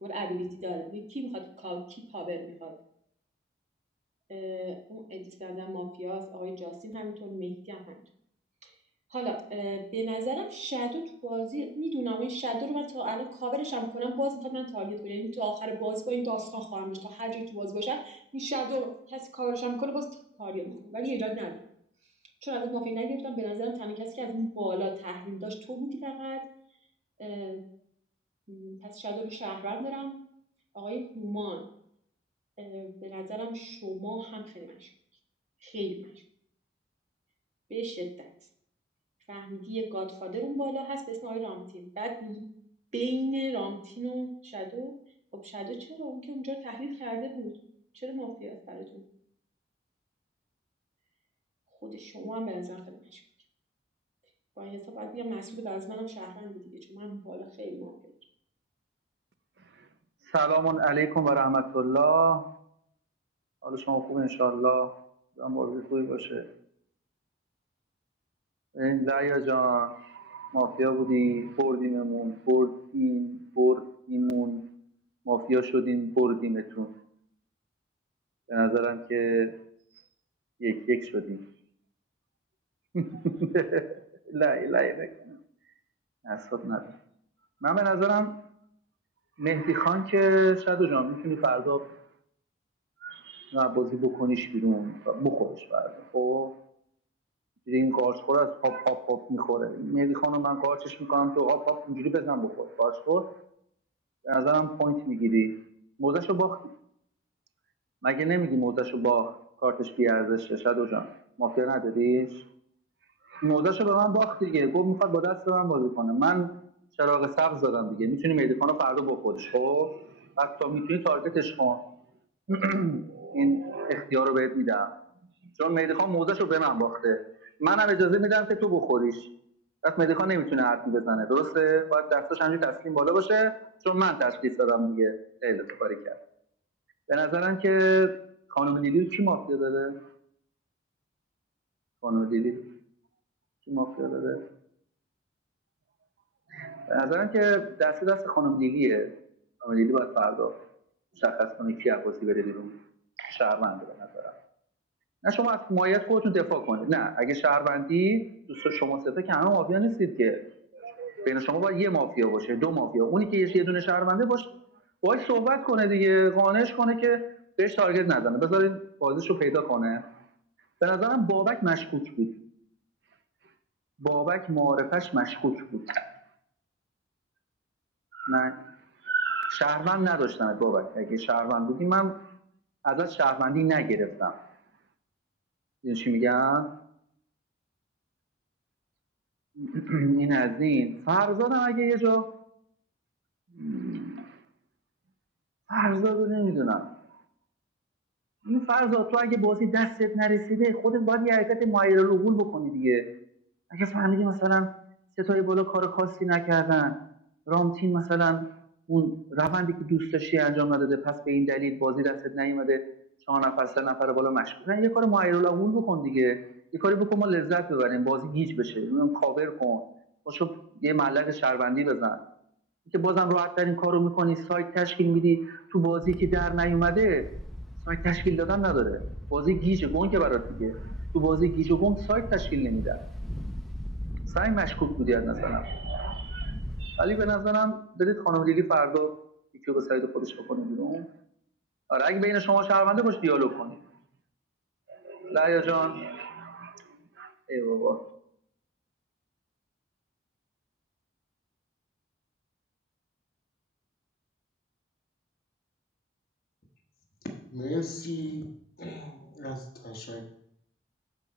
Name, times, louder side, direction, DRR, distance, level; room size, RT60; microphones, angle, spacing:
voice 1, 0.0-2.7 4.3-7.9 8.6-8.7 9.1-20.1 20.4-21.6 22.4-26.4 27.2-27.6 28.5-30.2 30.7-31.6 32.6-34.9 35.6-36.1 37.7-38.3 39.3-42.4 42.9-44.9 45.3-47.5 47.9-49.0 51.8-52.8 53.1-53.2 54.6-57.9, right 1 dB, 40° right, 2 dB, 1.3 m, -35 dB
voice 2, 60.3-62.4 63.6-64.9 65.4-66.4 68.7-74.6 75.3-76.9 78.5-79.5 80.6-81.4 82.9-83.1 83.4-84.0 84.3-85.4 86.2-86.8 87.6-88.3 89.4-91.8 93.0-96.5 97.7-103.2 104.2-105.5 106.0-106.6 108.0-109.3 109.6-111.1 111.4-112.3 113.3-116.5 117.0-120.0 120.4-121.8 122.5-124.9 125.6-127.2 127.6-129.2 129.8-133.5 133.8-135.1 135.4-136.1 137.1-138.1 138.5-140.0 142.0-142.6 143.7-144.4 146.5-149.1 149.6-150.5 151.2-152.7 153.2-154.3 155.2-158.2 158.5-160.4 160.7-164.5 165.0-167.2 167.6-170.0 170.8-172.3 174.0-176.0 178.1-178.5 179.1-182.1 182.8-184.3 185.8-186.7 189.6-192.2 193.6-194.3 195.7-196.9 198.4-203.0 203.7-204.7 205.2-206.9 207.5-208.4 208.9-212.8 213.3-216.4 216.7-219.8 220.3-220.5 220.8-222.2 222.9-227.2 227.9-229.0 229.3-230.7 231.1-233.0 234.3-236.5 236.8-239.1 239.6-241.1 241.9-243.8 244.9-246.8 247.2-248.0, right 3 dB, 70° right, 11 dB, 0.5 m, -25 dB
Wind, 226.0-237.3, equal, ahead, 0.6 m, -36 dB
voice 3, 257.5-258.4 258.8-260.2, left 1 dB, 55° left, 2 dB, 1.3 m, -36 dB
9.2 x 4.5 x 6.3 m, 0.70 s
head